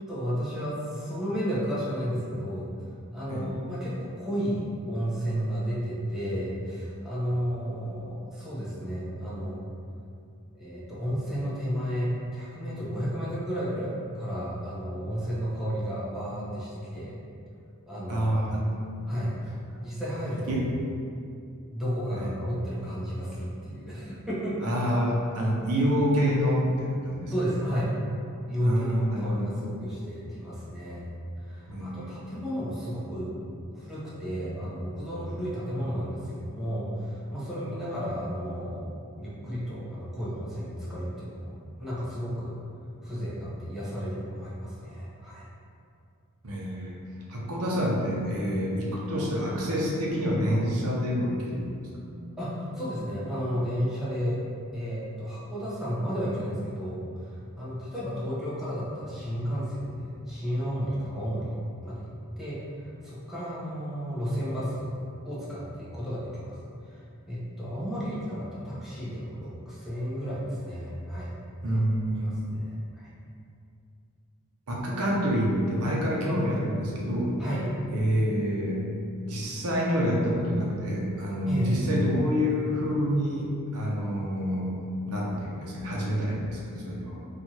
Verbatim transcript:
ちょっと私はその面では詳しくないんですけど、あええ。の、まあ、結構濃い温泉が出てて、あの、そうですね、あの、えっと、温泉の手前、ひゃくメートル、ごひゃくメートルぐらいぐらいから、あの、温泉の香りがバーってしてきて、あのああ、なるほど。はい、実際入ると、結どこかがええ。治ってる感じがするっていう。ああ、あの、硫黄系のみたいな感じですか？そうです、はい。硫黄系ああ、のなるほど。香りがすごくしてきますね。あとええ。建物もすごく古くて、あの、木造の古い建物なんですけども、まあ、それを見ながら、あの、ゆっくりと、あの、濃い温泉に浸かるっていうのも、なんかすごく風情があって癒されるものがありますね。はい。ええ、八甲田山って、ええ、行くとしたらアクセス的には電車でも行けるんですか？あ、そうですね。あの、電車で、えーっと、八甲田山までは行けないんですけど、あの、例えば東京からだったら新幹線で新青森か青森まで行って、そこから、あの、路線バスを使っていくことができます。えっと、青森駅からだったらタクシーでもろくせんえんぐらいですね。はい。うーで、行きますん。ね。はい。バックカントリーって前から興味あるんですけど、はい。ええ、実際にはやったことなくて、あの、ええ。実際どういう風に、あの、なんていうんですかね、始めたらいいんですかね、そういうのは。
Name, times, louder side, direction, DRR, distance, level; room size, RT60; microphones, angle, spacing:
voice 1, 0.1-2.7 3.1-9.6 10.5-17.1 17.9-18.3 19.1-19.3 19.8-20.6 21.7-24.7 27.3-27.9 28.5-31.1 31.4-33.3 33.7-38.9 39.2-42.5 43.0-45.5 52.4-54.4 54.7-61.5 61.8-62.1 62.4-64.9 65.2-66.6 66.8-67.0 67.3-71.3 71.7-71.8 72.2-73.1 77.4-77.6 81.5-81.8, equal, ahead, -10 dB, 0.7 m, -32 dB
voice 2, 18.1-18.8 19.7-19.8 20.5-20.7 22.2-22.3 24.6-27.3 28.6-29.5 31.7-32.2 46.4-47.0 47.3-51.9 71.6-72.4 74.7-77.5 77.9-78.9 79.2-84.8 85.1-87.2, equal, 85° right, -3 dB, 0.7 m, -27 dB
4.5 x 2.4 x 2.8 m, 2.5 s
head